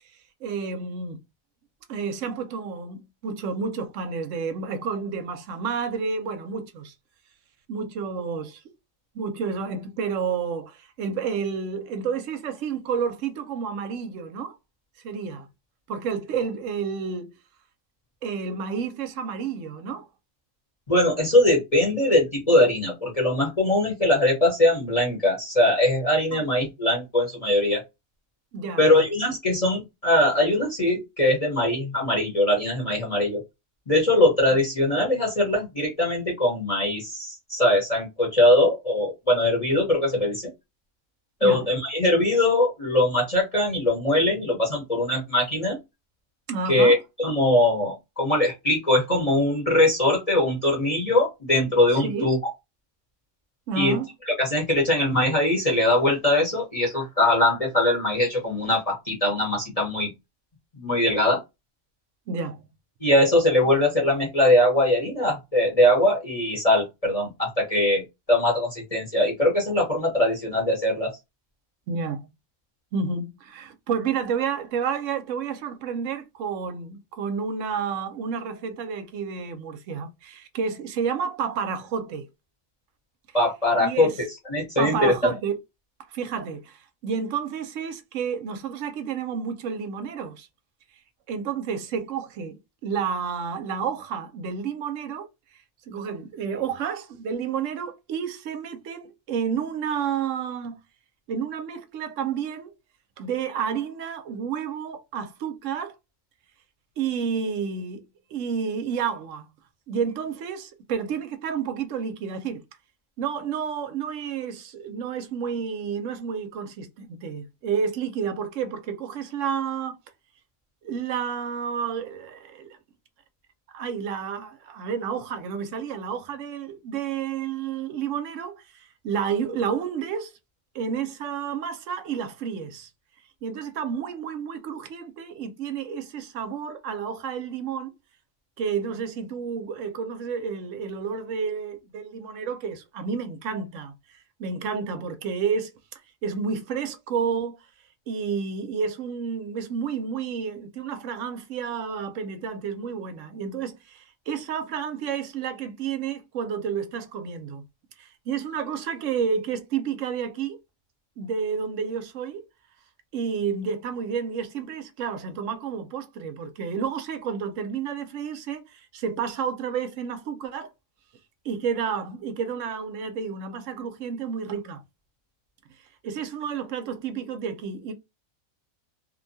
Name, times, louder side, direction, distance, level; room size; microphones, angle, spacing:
voice 1, 0.4-1.2 1.9-6.9 7.7-8.6 9.1-14.6 15.0-15.5 15.9-17.3 18.2-20.1 26.3-26.4 28.5-29.0 41.4-41.6 46.5-47.0 51.9-52.3 53.7-54.1 62.3-62.6 71.9-72.3 72.9-82.3 83.8-84.2 84.8-85.5 86.1-86.8 87.0-90.5 91.3-95.3 95.9-100.8 101.3-102.7 103.2-105.9 107.0-108.0 108.3-109.4 109.9-112.6 113.2-120.0 120.8-122.7 123.7-130.3 130.7-132.9 133.4-137.9 138.6-143.9 144.4-145.7 146.2-147.6 148.1-157.6 158.0-160.6 161.2-162.4 163.1-168.6 168.9-170.7 171.4-174.8 176.0-177.9, right 6 dB, 65° right, 0.9 m, -30 dB
voice 2, 20.9-27.8 28.8-33.4 33.9-40.5 41.4-45.8 46.7-52.4 53.8-54.0 54.2-60.1 60.7-61.4 63.0-71.1 83.3-84.1 84.5-85.3, left 1 dB, 30° left, 0.9 m, -21 dB
2.7 x 2.2 x 2.6 m
omnidirectional pair, 1.5 m